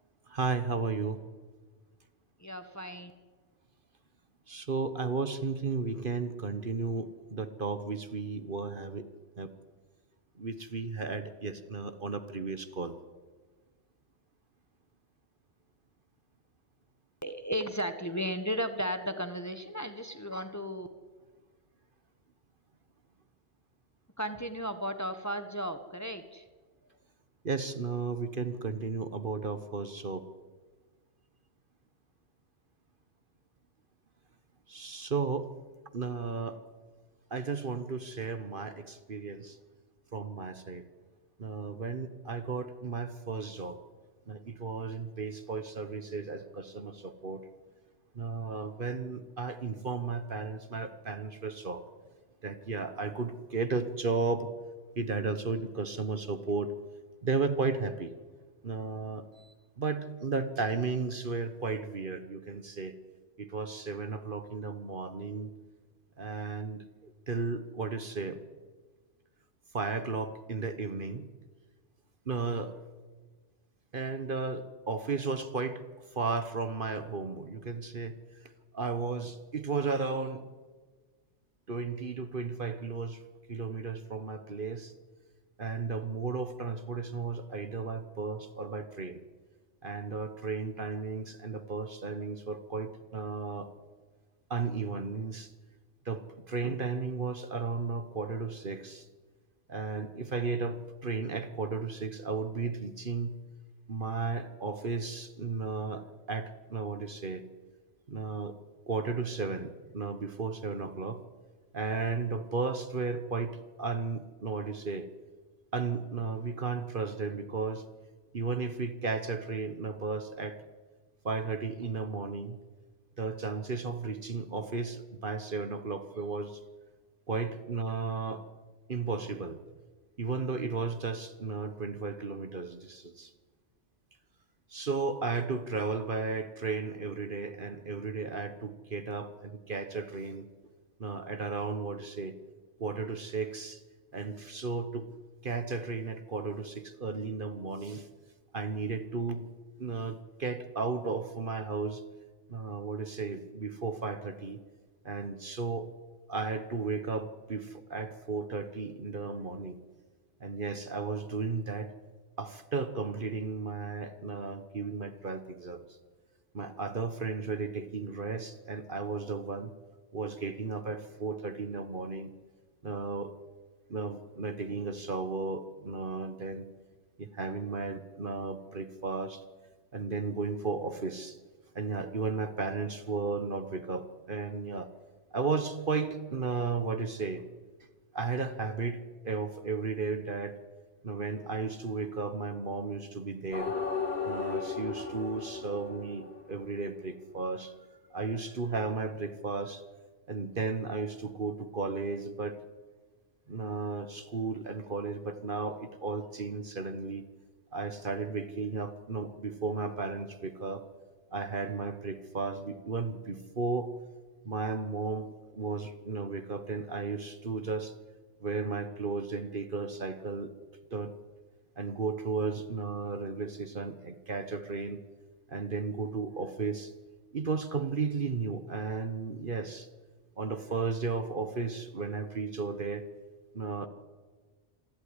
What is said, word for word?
Hi, how are you? Yeah, fine. So I was thinking we can continue the talk which we were having, have, which we had yes no, on a previous call. Exactly. We ended up that the conversation. I just want to continue about our first job, correct? Yes, now we can continue about our first job. So now I just want to share my experience from my side. Now, when I got my first job, now, it was in PaySpoil services as a customer support. Now, when I informed my parents, my parents were shocked that yeah, I could get a job. It had also in customer support. They were quite happy. Now, but the timings were quite weird. You can say it was seven o'clock in the morning and till what you say five o'clock in the evening. Uh, and uh, office was quite far from my home. You can say I was. It was around twenty to twenty-five kilos kilometers from my place, and the mode of transportation was either by bus or by train. And the train timings and the bus timings were quite uh, uneven. Means the train timing was around uh, quarter to six, and if I get a train at quarter to six, I would be reaching my office uh, at uh, what do you say uh, quarter to seven, uh, before seven o'clock, and the bus were quite un no, what do you say un uh, we can't trust them because even if we catch a train, a bus at five thirty in the morning, the chances of reaching office by seven o'clock was quite uh, impossible, even though it was just uh, twenty-five kilometers distance. So I had to travel by train every day, and every day I had to get up and catch a train uh, at around what to say quarter to six. And so to catch a train at quarter to six early in the morning, I needed to uh, get out of my house. Uh, what to say before five thirty, and so I had to wake up before at four thirty in the morning. And yes, I was doing that after completing my uh, giving my twelfth exams. My other friends were taking rest, and I was the one who was getting up at four thirty in the morning, uh, uh, uh, taking a shower, uh, then having my uh, breakfast, and then going for office. And yeah, even my parents were not wake up, and yeah, I was quite uh, what do you say I had a habit of every day that you know, when I used to wake up, my mom used to be there. Uh, she used to serve me everyday breakfast. I used to have my breakfast, and then I used to go to college, but uh, school and college. But now it all changed suddenly. I started waking up no before my parents wake up. I had my breakfast be- even before my mom was you know wake up. Then I used to just wear my clothes and take a cycle to the, and go towards you know, railway station and catch a train and then go to office. It was completely new, and yes, on the first day of office when I reached over there, uh,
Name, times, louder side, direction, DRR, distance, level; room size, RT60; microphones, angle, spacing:
voice 1, 0.3-1.2 4.5-9.1 9.4-9.5 10.4-12.9 27.4-30.2 34.7-35.5 35.9-36.6 37.3-39.6 40.1-40.8 41.4-43.8 44.3-47.4 48.1-51.8 52.4-54.5 54.9-56.7 57.2-58.1 58.6-62.9 63.4-65.5 66.2-68.4 69.7-71.3 72.3-72.8 73.9-75.8 76.1-78.2 78.4-80.5 81.7-83.2 83.5-84.9 85.6-89.2 89.8-93.7 94.5-95.5 96.0-99.1 99.7-103.4 103.9-107.4 108.1-108.6 108.9-111.2 111.7-115.1 115.7-117.9 118.3-120.6 121.2-122.6 123.2-126.6 127.3-128.4 128.9-129.6 130.2-133.3 134.7-140.4 141.0-142.3 142.8-143.8 144.1-145.1 145.4-148.1 148.5-149.5 149.8-152.0 152.5-154.6 155.0-155.9 156.3-159.8 160.4-161.9 162.4-165.8 166.5-169.7 170.1-172.3 172.8-173.3 173.9-176.7 177.2-179.4 179.9-181.4 181.7-184.9 185.3-187.4 188.1-190.6 191.0-193.7 194.2-197.7 198.1-199.8 200.3-202.6 203.5-207.2 207.7-210.9 211.3-213.9 214.4-217.9 218.4-220.5 220.9-221.1 221.8-225.0 225.5-226.9 227.3-229.9 230.4-233.1 233.5-233.9, right 4 dB, 50° right, 11 dB, 1.3 m, -34 dB
voice 2, 2.4-3.1 17.2-20.9 24.2-26.4, equal, 15° left, 9 dB, 1.2 m, -35 dB
sound 1, 193.5-196.8, left 5 dB, 60° left, 3.0 m, -35 dB
26.5 x 12.0 x 9.8 m, 1.4 s
omnidirectional pair, 1.2 m